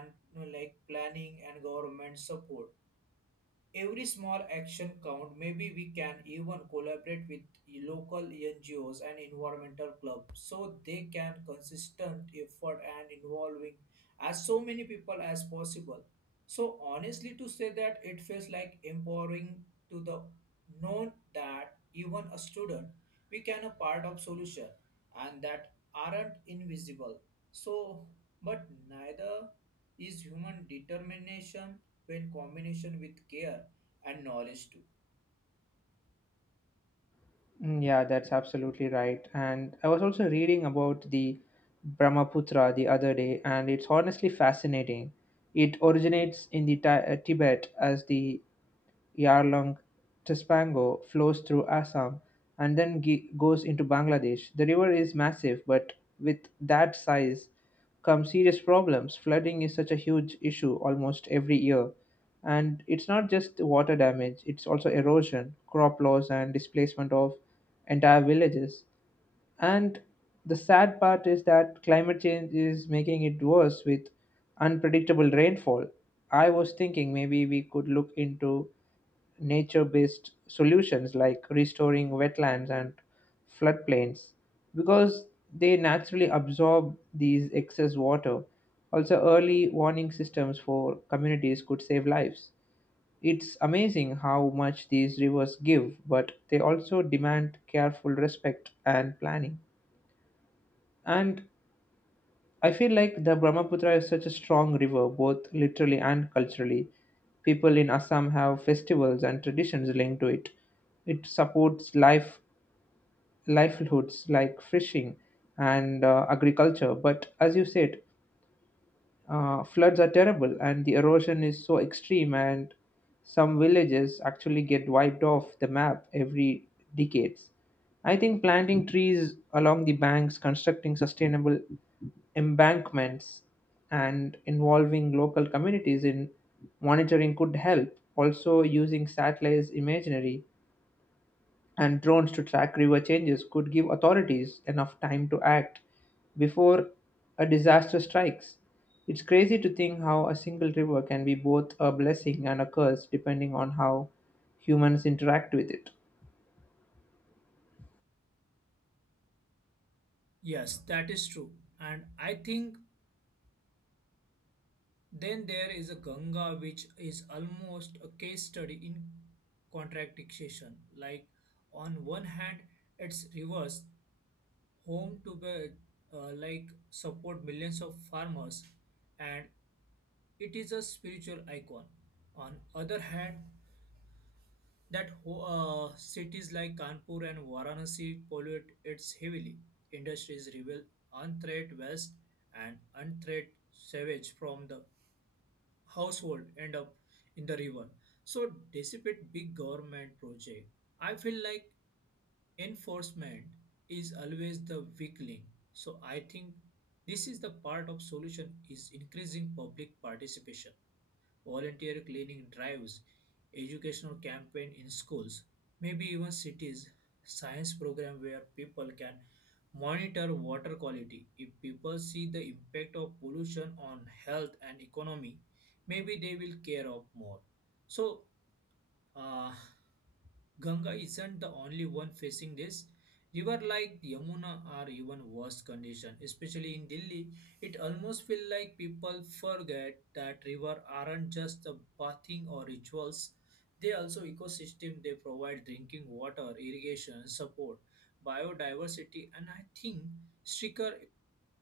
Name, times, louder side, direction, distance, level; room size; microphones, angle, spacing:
voice 1, 0.0-2.7 3.7-13.8 14.2-16.1 16.5-20.4 20.7-23.0 23.3-24.8 25.1-27.2 27.5-28.1 28.4-29.5 30.0-31.8 32.1-33.7 34.0-34.8 160.4-162.9 165.1-169.3 169.7-171.3 171.7-172.7 173.0-174.0 174.9-175.8 176.1-178.7 179.2-179.5 180.4-182.0 182.3-183.6 184.9-190.8 191.1-192.2 192.5-194.9 195.9-196.9 197.4-198.0 198.3-200.7 201.0-201.7 202.6-206.6 207.1-210.7 211.5-213.0 213.5-215.4 215.8-216.9 217.3-219.3 219.7-225.4 225.9-227.4 227.9-228.2 229.1-229.7 230.6-232.9 233.3-243.3 243.8-251.0, right 4 dB, 45° right, 0.9 m, -40 dB
voice 2, 37.6-41.4 41.8-45.1 45.5-48.4 49.2-49.8 50.3-52.2 52.6-55.9 56.2-57.4 58.0-61.9 62.4-67.4 67.9-68.8 69.6-70.0 70.5-74.1 74.6-75.9 76.3-78.7 79.4-80.2 80.5-82.9 83.6-84.3 84.7-88.5 88.9-92.5 93.2-99.6 101.1-101.4 102.6-106.9 107.4-110.5 111.1-112.4 113.5-115.1 115.6-118.0 119.3-122.7 123.4-126.6 126.9-127.3 128.0-131.7 132.0-132.1 132.4-133.4 133.9-136.3 136.8-140.4 141.8-145.7 146.4-146.9 147.4-148.5 149.1-154.1 154.7-155.8, left 1 dB, 10° left, 0.3 m, -26 dB
4.4 x 3.4 x 2.4 m
head